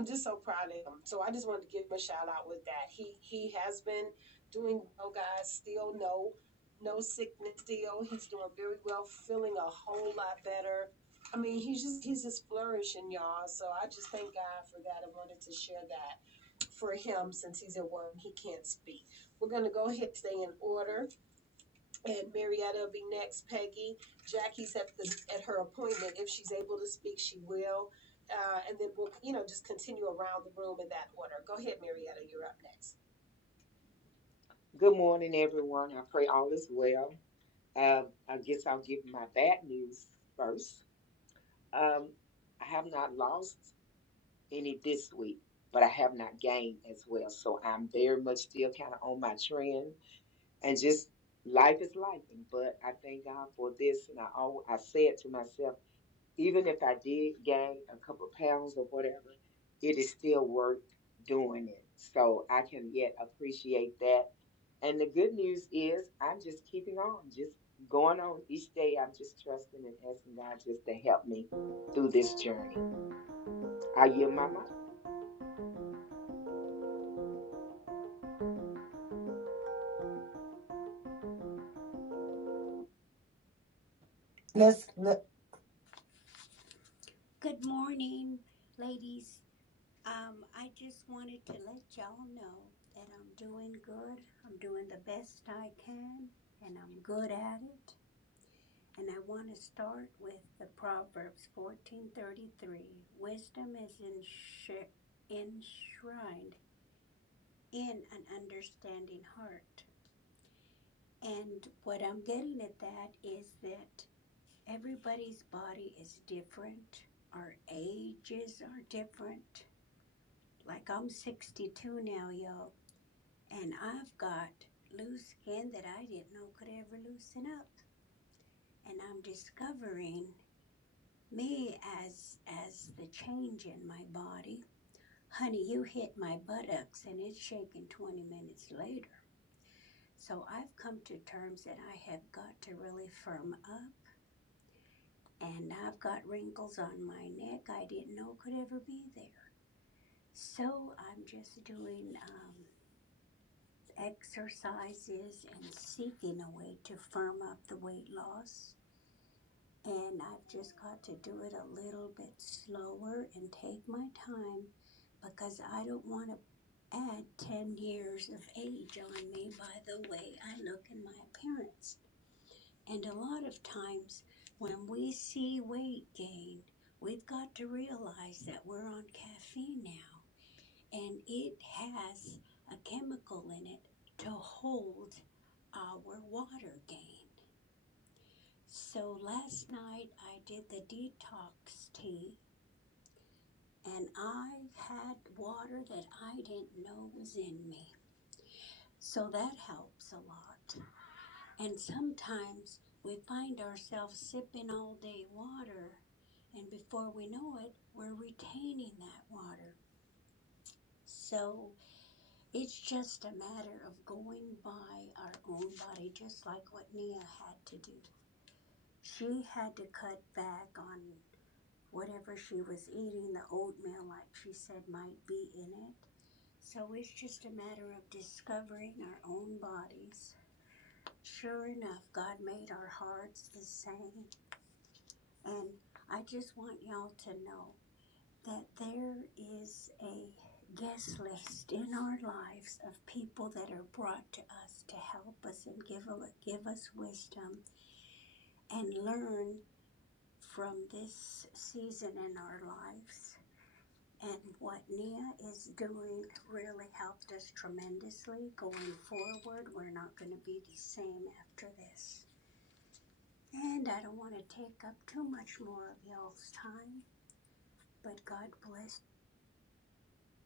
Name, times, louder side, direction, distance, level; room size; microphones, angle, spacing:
voice 1, 0.0-6.3 6.8-10.9 11.2-21.1 22.0-32.9 84.5-85.2, right 3 dB, 35° right, 1.1 m, -38 dB
voice 2, 34.7-37.2 37.8-39.9 40.4-40.7 41.7-42.1 42.6-43.5 44.5-45.3 45.7-49.9 50.6-51.0 51.5-55.7 56.4-59.3 59.8-60.8 61.3-61.8 62.1-64.3 64.8-67.5 67.9-71.4 71.9-72.8 73.9-74.7, left 3 dB, 35° left, 0.5 m, -33 dB
sound 1, 71.5-82.8, right 3 dB, 80° right, 0.8 m, -41 dB
voice 3, 85.9-87.1 87.4-88.4 88.8-89.4 90.0-96.3 96.6-97.8 99.0-104.9 105.3-106.6 107.7-109.6 111.2-113.8 114.7-117.1 117.3-119.7 120.6-122.7 123.5-124.5 124.9-127.6 128.8-130.3 131.3-134.6 134.9-139.2 139.6-144.1 145.4-149.5 150.3-152.7 154.0-158.7 159.8-166.4 166.9-171.9 172.5-176.6 177.0-183.8 184.2-185.2 185.7-187.5 188.2-192.3 193.8-198.0 198.4-202.8 203.0-206.0 206.5-209.7 211.1-218.1 219.0-221.2 221.9-225.9 226.6-234.3 235.4-237.7 238.4-249.6 250.4-253.8 254.2-262.2 263.5-267.0 268.0-269.0, left 3 dB, 85° left, 0.9 m, -45 dB
4.0 x 2.7 x 2.6 m
head